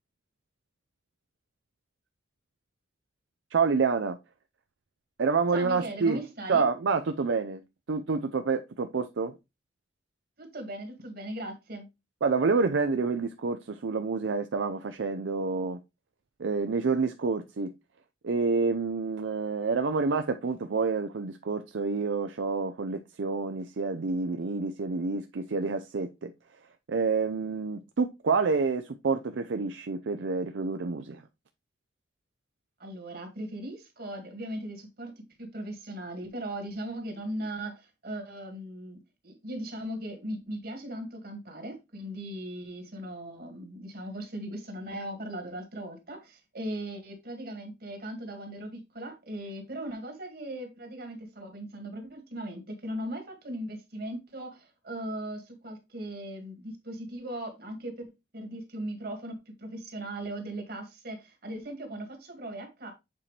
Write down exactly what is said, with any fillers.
Ciao Liliana, eravamo Ciao Michele, come rimasti... stai? Ciao, ma tutto bene? Tu, tu- tutto, pe- tutto a posto? Tutto bene, tutto bene, grazie. Guarda, volevo riprendere quel discorso sulla musica che stavamo facendo eh, nei giorni scorsi. E, mh, eh, eravamo rimasti appunto poi col discorso, io ho collezioni sia di vinili, sia di dischi, sia di cassette. Ehm, tu quale supporto preferisci per riprodurre musica? Allora, preferisco de- ovviamente dei supporti più professionali, però diciamo che non, ehm, io diciamo che mi, mi piace tanto cantare, quindi sono, diciamo, forse di questo non ne avevo parlato l'altra volta, e praticamente canto da quando ero piccola, e però una cosa che praticamente stavo pensando proprio ultimamente è che non ho mai fatto un investimento, eh, su qualche dispositivo, anche per per dirti un microfono più professionale o delle casse ad esempio, quando faccio prove a casa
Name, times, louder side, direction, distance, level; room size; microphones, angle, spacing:
voice 1, 3.5-4.2 5.2-6.2 6.5-7.6 7.9-9.3 12.2-15.8 16.4-17.7 18.2-26.3 26.9-31.2, right 4 dB, 80° right, 0.5 m, -28 dB
voice 2, 5.5-6.6 10.4-11.9 32.8-39.0 39.2-62.9, right 1 dB, 55° right, 2.0 m, -38 dB
7.4 x 4.3 x 3.2 m
head